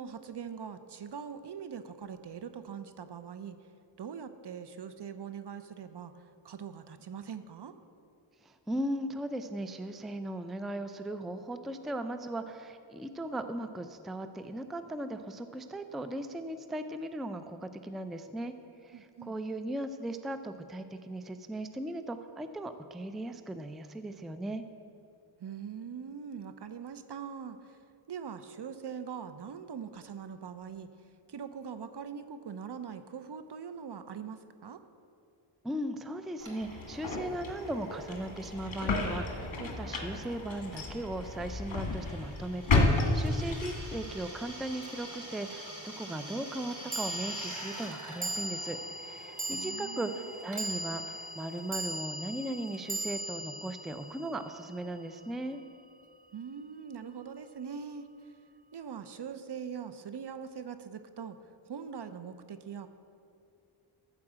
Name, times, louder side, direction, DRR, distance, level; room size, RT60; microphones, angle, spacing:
voice 1, 0.0-3.6 4.0-7.7 18.9-19.3 25.4-27.8 28.1-30.9 31.3-34.8 49.4-50.3 56.3-58.3 58.7-61.4 61.6-62.9, right 7 dB, 55° right, 10 dB, 0.7 m, -42 dB
voice 2, 8.4-18.5 18.8-24.6 35.6-55.6, right 1 dB, ahead, 9 dB, 0.4 m, -38 dB
Drill, 36.4-52.7, right 1 dB, 40° right, 2.7 m, -48 dB
sound 1, 36.6-44.1, left 2 dB, 65° left, 1.6 m, -32 dB
sound 2, 44.8-44.9 46.9-55.3, right 1 dB, 15° right, 0.9 m, -39 dB
13.5 x 4.8 x 7.4 m, 2.5 s
wide cardioid pair, 75°, 49 cm